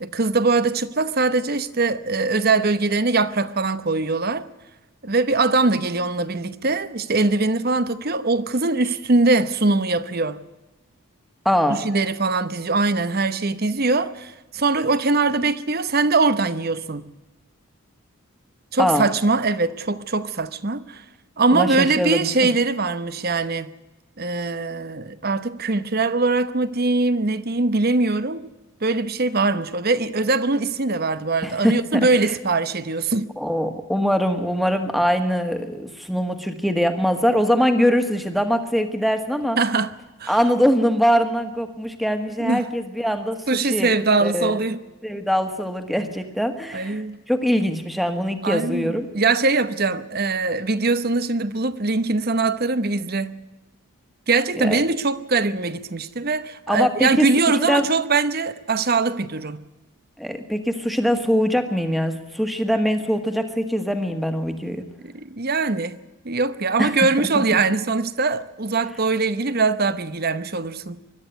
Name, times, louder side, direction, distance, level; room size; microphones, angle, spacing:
voice 1, 0.0-4.5 5.0-10.4 11.7-17.1 18.7-21.0 21.4-23.7 24.2-28.5 28.8-33.3 39.6-39.9 40.2-40.4 42.4-42.7 43.5-44.8 46.7-47.2 48.4-53.4 54.3-59.6 65.0-66.0 66.2-71.0, right 3 dB, 45° right, 0.9 m, -22 dB
voice 2, 11.5-11.8 18.8-19.1 21.5-22.2 31.4-31.8 32.2-32.3 33.4-39.6 40.3-43.9 44.2-44.6 45.0-49.1 54.6-54.8 56.7-57.3 57.7-57.8 60.2-64.8 66.8-67.1 67.4-67.5, equal, ahead, 1.7 m, -22 dB
21.5 x 13.0 x 9.5 m
head